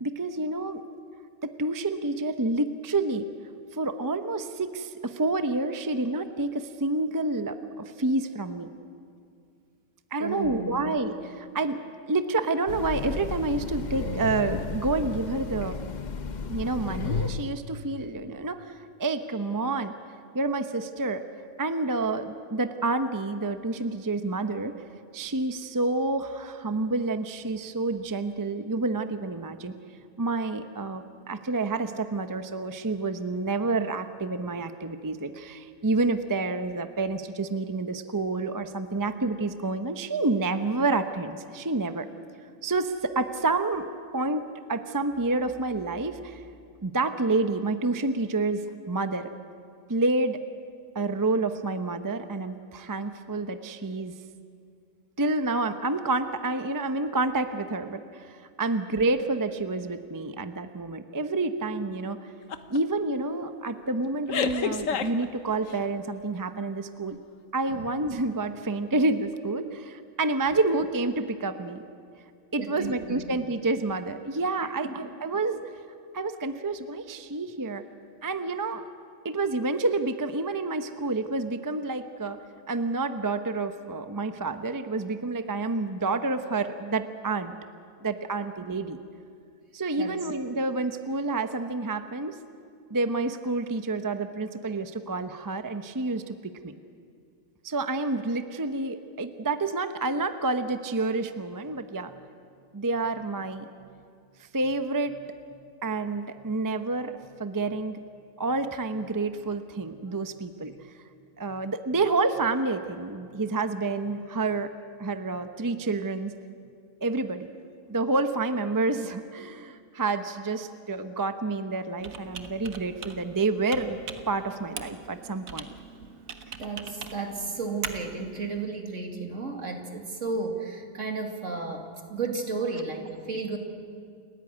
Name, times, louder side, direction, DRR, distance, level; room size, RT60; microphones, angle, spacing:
voice 1, 0.0-0.8 1.4-3.3 3.7-8.7 10.1-11.8 12.1-15.8 16.5-19.9 20.3-21.2 21.6-24.7 25.1-29.7 30.2-42.1 42.6-43.9 44.1-46.4 46.8-49.3 49.9-50.4 50.9-54.2 55.2-62.3 62.7-67.2 67.5-71.8 72.5-75.6 76.1-77.8 78.2-78.9 79.2-82.4 82.7-87.6 88.0-89.0 89.7-92.4 92.9-96.7 97.6-102.1 102.7-103.7 104.5-105.3 105.8-108.0 108.4-110.9 111.4-114.7 115.0-116.3 117.0-117.5 117.9-124.0 124.3-125.7, right 3 dB, 20° right, 8 dB, 0.7 m, -29 dB
voice 2, 10.2-10.7 67.7-67.9 72.6-73.2 74.8-74.9 88.6-88.7 90.0-90.2 126.6-133.6, right 4 dB, 65° right, 3 dB, 2.6 m, -33 dB
Train, 12.7-17.6, left 5 dB, 40° left, 0.8 m, -33 dB
sound 1, 62.5-62.8 63.2-63.4 64.3-65.8, left 6 dB, 70° left, 1.4 m, -29 dB
Computer keyboard, 122.0-128.7, right 6 dB, 80° right, 1.6 m, -42 dB
29.5 x 14.0 x 9.6 m, 2.3 s
omnidirectional pair, 1.4 m